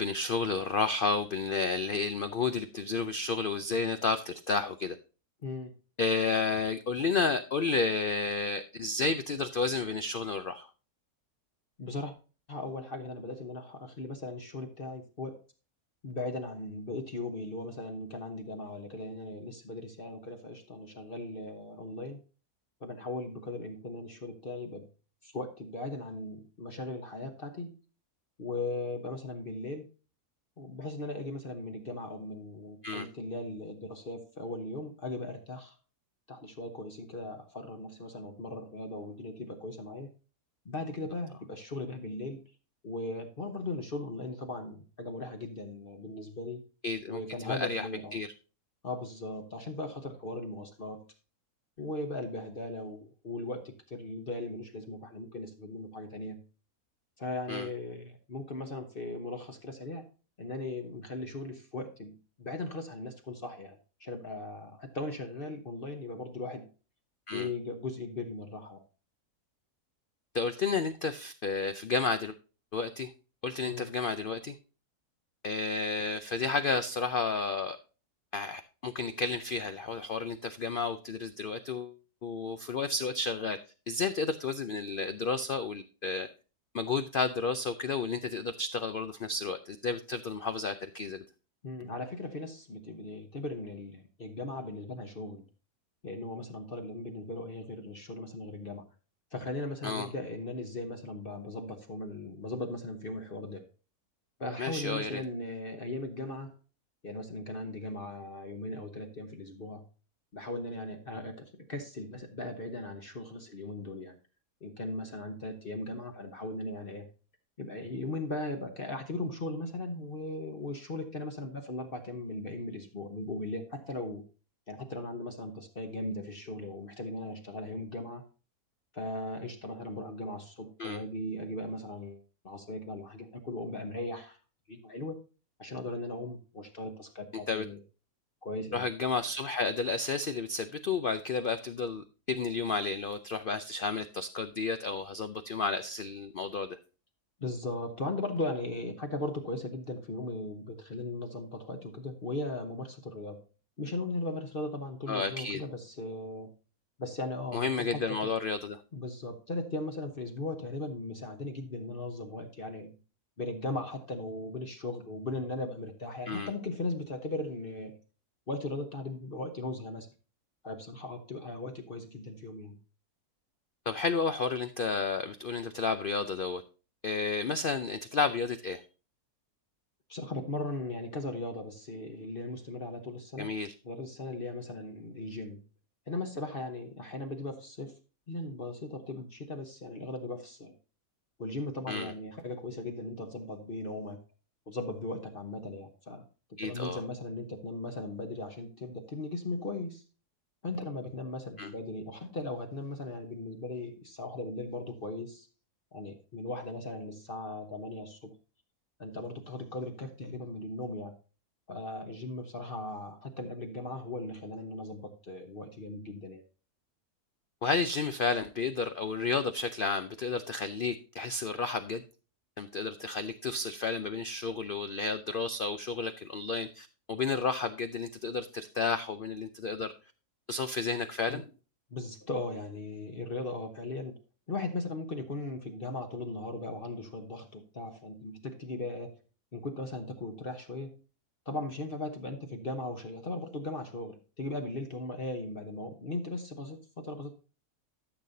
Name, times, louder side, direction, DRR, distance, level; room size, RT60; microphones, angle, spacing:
voice 1, 0.0-5.0 6.0-10.7 32.8-33.1 46.8-48.3 57.5-57.7 67.3-67.5 70.3-72.3 72.7-73.1 73.4-74.6 75.4-77.8 78.3-81.9 82.2-83.6 83.9-86.3 86.7-91.2 99.8-100.1 104.6-105.2 130.8-131.0 137.5-137.6 138.7-146.8 155.1-155.6 157.5-158.8 166.3-166.5 173.9-176.6 177.0-178.8 183.4-183.7 191.9-192.1 196.6-197.0 201.6-201.7 217.6-222.0 222.6-229.9 230.5-231.4, left 4 dB, 90° left, 10 dB, 0.4 m, -31 dB
voice 2, 5.4-5.7 11.8-12.1 12.5-15.4 16.0-22.2 22.8-24.9 25.2-27.8 28.4-29.8 30.6-35.8 36.3-40.1 40.6-42.4 42.8-46.7 47.1-48.2 48.8-51.1 51.8-56.4 57.2-60.0 60.4-66.7 67.3-68.8 73.6-73.9 91.6-95.4 96.0-98.8 99.3-103.6 104.4-106.6 107.0-109.8 110.3-114.2 114.6-117.1 117.6-124.2 124.7-128.2 128.9-134.4 134.7-135.2 135.6-137.8 138.4-138.9 147.4-153.4 153.8-156.5 157.0-158.3 158.9-162.9 163.4-167.9 168.5-170.1 170.6-172.8 180.1-183.5 183.8-185.6 186.1-188.0 188.3-190.8 191.4-194.2 194.7-196.2 196.5-200.0 200.6-205.5 205.9-208.3 209.0-211.2 211.7-216.4 231.3-231.4 231.9-234.2 234.5-239.2 239.5-241.0 241.5-247.3, left 2 dB, 40° left, 5 dB, 1.1 m, -38 dB
13.0 x 6.8 x 2.7 m, 0.33 s
omnidirectional pair, 1.7 m